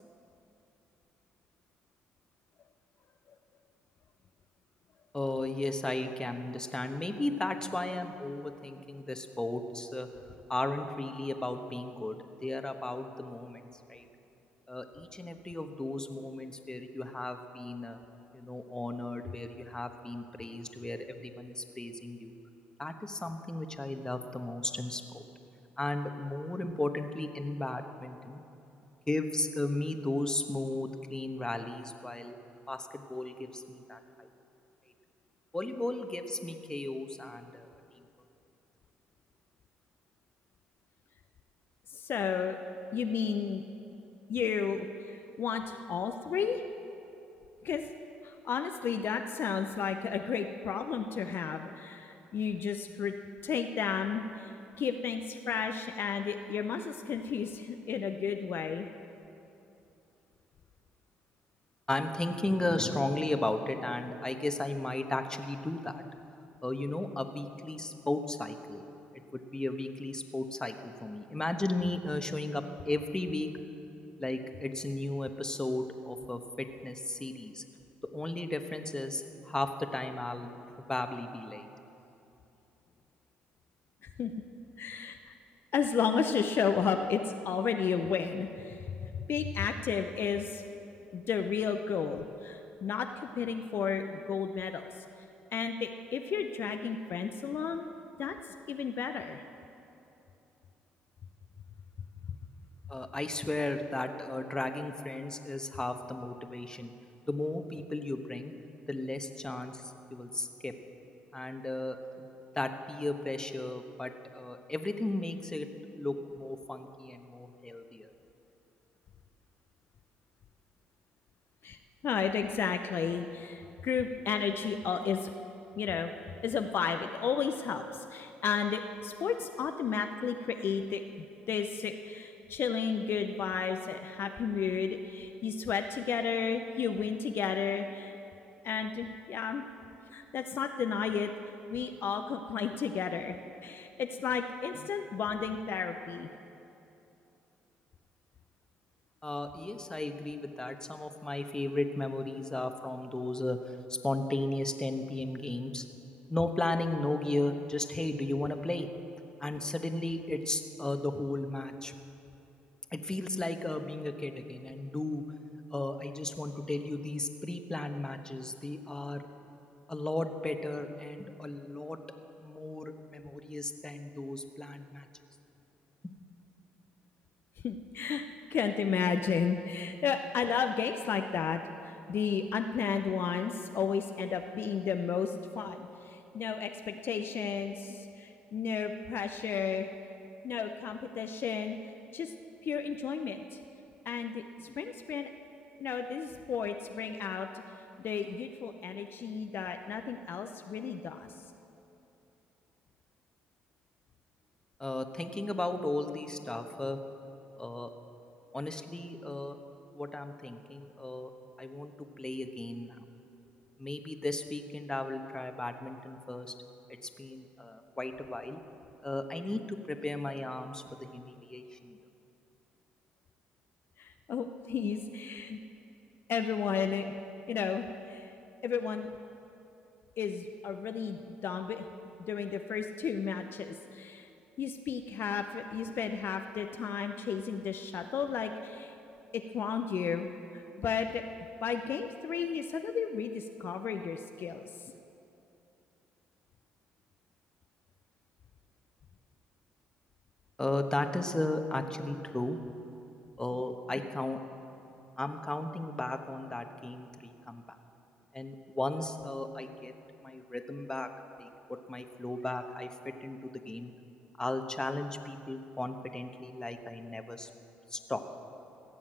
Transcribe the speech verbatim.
Oh, yes, I can understand. Maybe that's why I'm overthinking the sports uh, aren't really about being good. They are about the moments, right? Uh, each and every of those moments where you have been, uh, you know, honored, where you have been praised, where everyone is praising you. That is something which I love the most in sport. And more importantly, in badminton, gives uh, me those smooth, clean rallies, while basketball gives me that fight. Right? Volleyball gives me chaos and uh, teamwork. So, you mean you want all three? Because honestly, that sounds like a great problem to have. You just rotate them, keep things fresh, and your muscles confused in a good way. I'm thinking uh, strongly about it, and I guess I might actually do that. Uh, you know, a weekly sports cycle. It would be a weekly sports cycle for me. Imagine me uh, showing up every week like it's a new episode of a fitness series. The only difference is half the time I'll probably be late. As long as you show up, it's already a win. Being active is the real goal, not competing for gold medals. And if you're dragging friends along, that's even better. Uh, I swear that uh, dragging friends is half the motivation. The more people you bring, the less chance you will skip, and uh, that peer pressure. But uh, everything makes it look more funky and more healthier. Right, exactly. Group energy uh, is, you know, is a vibe. It always helps. And sports automatically create this chilling, good vibes, happy mood. You sweat together, you win together, and yeah, let's not deny it. We all complain together. It's like instant bonding therapy. Uh, yes, I agree with that. Some of my favorite memories are from those uh, spontaneous ten p m games. No planning, no gear, just hey, do you want to play? And suddenly it's uh, the whole match. It feels like uh, being a kid again. And do uh, I just want to tell you these pre-planned matches? They are a lot better and a lot more memorious than those planned matches. Can't imagine. Uh, I love games like that. The unplanned ones always end up being the most fun. No expectations, no pressure, no competition, just pure enjoyment. And spring sprint, you know, these sports bring out the youthful energy that nothing else really does. Uh, thinking about all these stuff, uh, uh, honestly, uh, what I'm thinking, uh, I want to play a game now. Maybe this weekend I will try badminton first. It's been uh, quite a while. Uh, I need to prepare my arms for the humiliation. Oh, please, everyone, you know, everyone is uh, really dumb during the first two matches. You speak half, you spend half the time chasing the shuttle like it wronged you, but by game three, you suddenly rediscover your skills. Uh, that is uh, actually true. Uh, I count. I'm counting back on that game three comeback, and once uh, I get my rhythm back, I got my flow back, I fit into the game. I'll challenge people confidently like I never s- stop.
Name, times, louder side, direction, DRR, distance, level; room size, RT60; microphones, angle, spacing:
voice 1, 5.1-10.1 10.5-14.0 14.7-18.0 18.3-22.3 22.8-25.2 25.8-28.4 29.1-32.3 32.7-34.3 35.5-37.7 61.9-66.0 66.6-68.9 69.3-73.5 74.2-77.6 78.1-81.7 102.9-106.9 107.3-108.5 108.9-110.8 111.3-112.3 112.5-115.7 116.0-118.1 149.2-153.6 154.0-155.8 156.3-158.9 159.4-161.9 162.9-165.2 165.7-169.3 169.9-172.0 172.4-175.1 176.0-176.1 204.8-207.0 207.6-207.9 208.5-209.6 209.9-211.3 211.6-213.0 213.8-216.5 217.2-218.6 219.0-222.0 250.6-252.6 253.4-254.4 255.2-257.8 258.3-259.9 260.2-261.1 261.4-263.4 263.6-263.9 264.4-267.5 267.9-268.2, left 2 dB, 15° left, 6 dB, 1.1 m, -35 dB
voice 2, 41.9-42.6 42.9-43.6 44.3-46.6 47.6-47.9 48.2-53.1 53.4-54.5 54.8-58.9 84.2-84.3 84.8-85.3 85.7-88.8 89.3-90.6 91.1-94.9 95.5-97.9 98.2-98.4 98.7-99.4 121.6-121.8 122.0-125.3 125.8-126.1 126.4-138.1 138.6-139.6 140.1-141.3 141.7-143.4 143.6-146.3 177.6-189.9 190.4-191.8 192.1-192.3 192.6-193.6 194.1-195.3 195.8-197.6 198.0-201.3 224.0-225.6 226.3-227.1 227.5-228.3 228.6-229.1 230.2-231.9 232.2-234.3 234.6-238.9 239.3-241.2 241.6-244.6, left 6 dB, 60° left, 6 dB, 0.6 m, -33 dB
16.5 x 7.1 x 7.7 m, 2.8 s
supercardioid pair, 55°, 4 cm